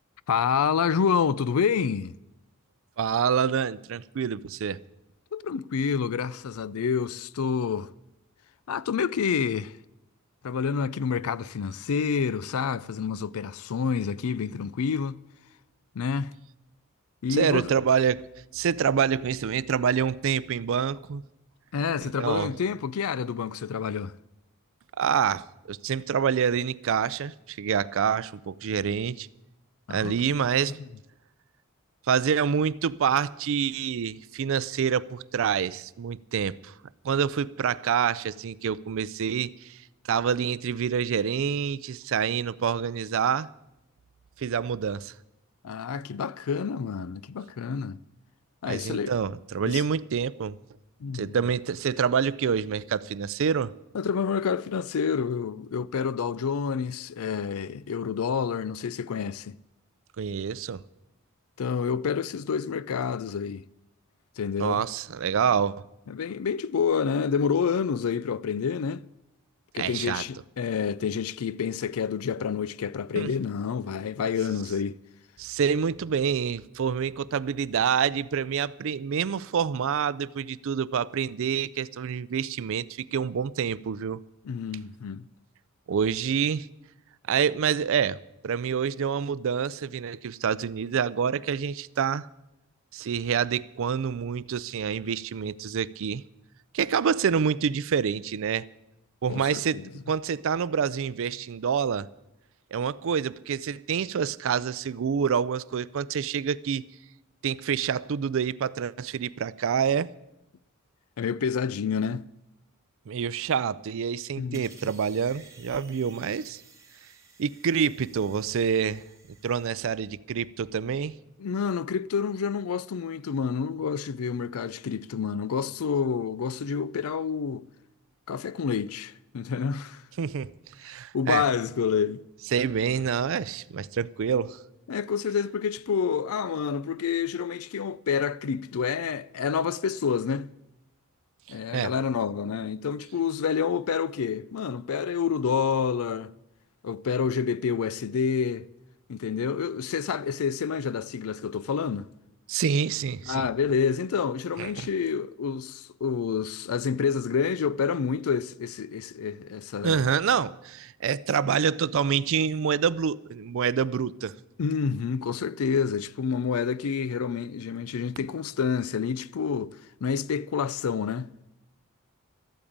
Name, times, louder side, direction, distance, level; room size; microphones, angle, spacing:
voice 1, 0.3-2.1 5.3-7.9 8.7-9.7 10.4-15.2 16.0-16.3 17.2-17.7 21.7-24.1 29.9-30.1 45.6-48.0 48.6-49.1 49.7-49.8 51.0-51.3 53.9-59.6 61.6-63.6 64.4-64.8 66.1-69.0 69.7-75.0 84.4-85.3 99.3-99.8 111.2-112.3 114.4-114.6 121.4-127.7 128.3-130.0 131.1-132.2 134.9-140.5 141.5-146.3 146.8-148.7 149.1-152.1 153.3-160.0 164.6-169.7 170.0-171.3, left 6 dB, 80° left, 0.4 m, -28 dB
voice 2, 3.0-4.8 17.3-18.2 18.5-21.2 22.0-22.5 25.0-29.3 29.9-30.8 32.1-36.7 37.0-39.8 40.1-43.5 44.4-45.1 48.7-50.6 51.1-53.7 60.2-60.8 64.6-65.7 69.8-70.2 73.2-73.3 75.4-84.2 85.9-86.7 87.3-92.3 92.9-96.2 96.7-98.7 99.2-99.8 100.1-102.1 102.7-106.8 107.4-110.1 113.1-116.6 117.4-119.0 119.4-121.1 130.2-130.5 130.8-131.5 132.5-134.6 141.7-141.9 152.5-153.4 154.6-154.9 159.8-164.3, right 7 dB, 65° right, 0.4 m, -27 dB
sound 1, 114.5-119.7, right 4 dB, 15° right, 2.7 m, -54 dB
13.0 x 8.7 x 8.6 m
head